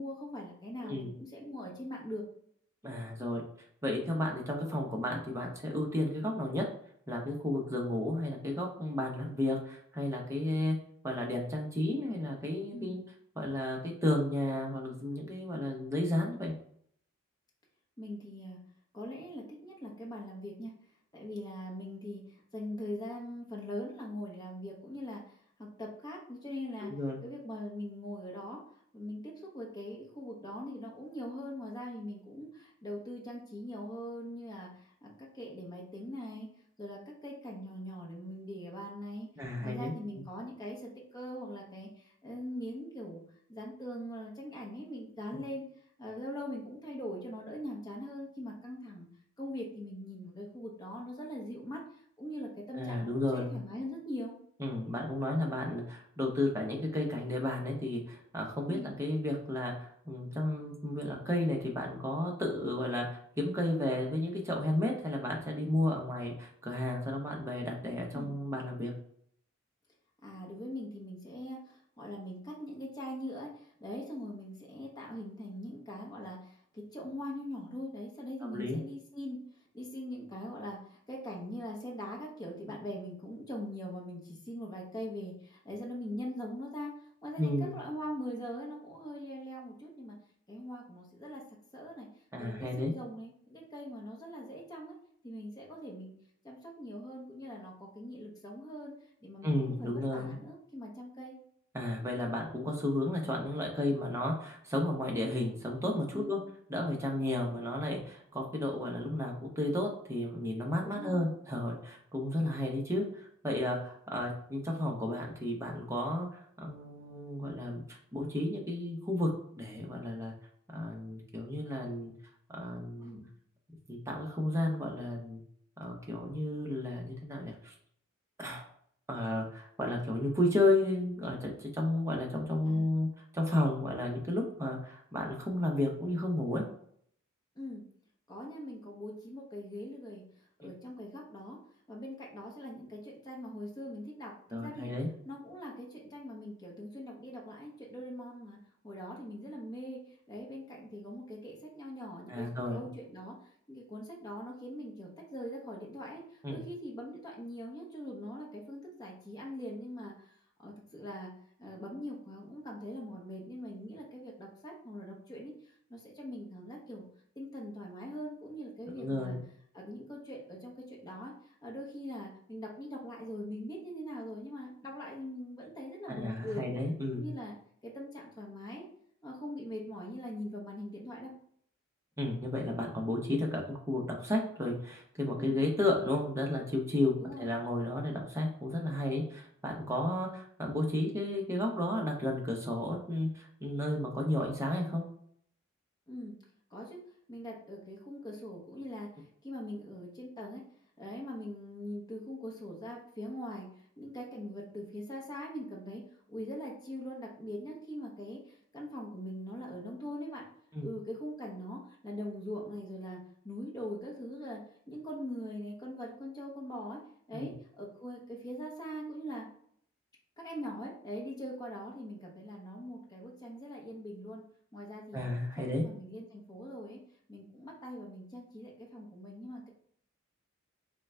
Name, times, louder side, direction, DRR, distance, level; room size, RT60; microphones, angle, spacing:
voice 1, 0.0-2.2 12.7-13.0 18.0-18.6 18.9-20.7 21.1-25.2 25.6-26.9 27.2-28.6 28.9-36.5 36.8-39.3 39.6-43.2 43.5-45.6 46.0-49.1 49.4-51.8 52.2-54.3 58.7-58.9 68.1-68.3 70.2-79.4 79.7-86.9 87.2-90.2 90.5-91.4 91.7-92.1 92.4-94.9 95.2-96.1 96.4-98.9 99.2-101.4 106.1-106.3 110.8-111.3 123.0-123.2 132.6-132.9 137.6-137.8 138.3-140.2 140.6-141.6 141.9-144.9 145.2-148.6 148.8-150.0 150.3-152.5 152.7-160.3 160.6-161.3 161.6-165.5 165.9-167.0 167.4-169.4 169.7-176.7 177.1-177.5 177.8-178.9 179.2-181.3 185.3-185.6 187.2-187.5 196.1-196.3 196.7-197.0 197.3-199.1 199.4-200.6 201.0-203.7 204.0-206.0 206.3-210.4 210.8-213.2 213.4-214.6 214.9-217.0 217.3-219.5 220.4-224.4 224.7-225.3 225.6-227.0 227.3-229.7, equal, 20° left, -2 dB, 1.0 m, -42 dB
voice 2, 2.8-3.4 3.8-6.7 7.1-10.8 11.0-13.0 13.4-16.5 26.8-27.2 39.4-40.2 52.7-53.6 54.6-68.9 78.4-78.8 87.4-87.8 92.3-93.0 99.4-100.4 101.7-106.4 106.7-120.3 120.7-122.1 122.5-123.2 123.9-125.4 125.8-127.7 128.4-128.6 129.1-133.1 133.3-136.6 144.5-145.1 152.3-152.9 156.4-156.6 168.9-169.4 176.1-177.3 182.2-195.0 210.7-210.9 217.3-217.5 225.1-225.8, left 1 dB, 15° right, 0 dB, 0.7 m, -33 dB
3.8 x 3.3 x 3.3 m, 0.64 s
head